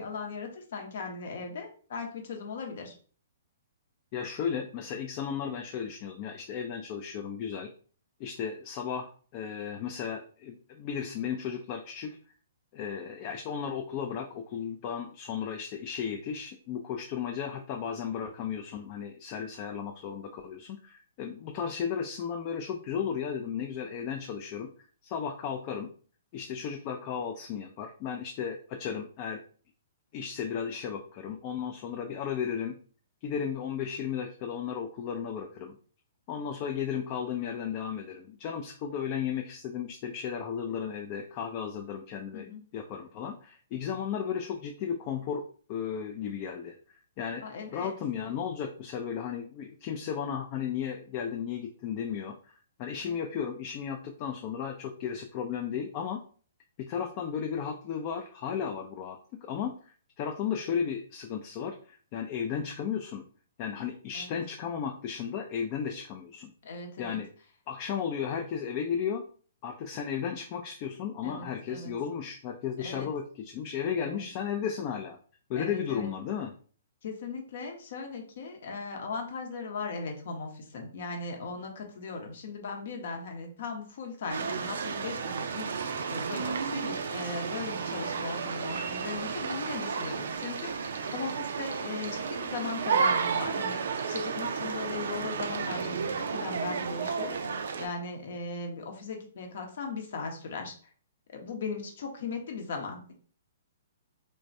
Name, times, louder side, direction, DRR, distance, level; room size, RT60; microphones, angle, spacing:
voice 1, 0.0-2.9 42.3-42.6 47.4-47.9 53.0-53.1 64.1-64.3 66.6-67.2 71.2-71.9 72.8-73.1 74.0-74.2 75.6-76.1 77.0-90.7 91.1-93.8 94.1-100.7 101.3-103.1, left 4 dB, 60° left, 3 dB, 0.7 m, -38 dB
voice 2, 4.1-7.7 8.2-12.2 12.7-24.7 25.0-25.9 26.3-29.4 30.1-32.8 33.2-35.7 36.3-45.4 45.7-47.4 47.7-52.4 52.8-56.2 56.8-63.2 63.6-66.5 67.0-67.3 67.7-69.2 69.6-75.2 75.5-76.5, left 7 dB, 40° left, 4 dB, 0.3 m, -34 dB
sound 1, 84.3-97.9, right 5 dB, 70° right, 0.3 m, -32 dB
3.2 x 2.2 x 2.6 m, 0.43 s
hypercardioid pair, 125°, 0 cm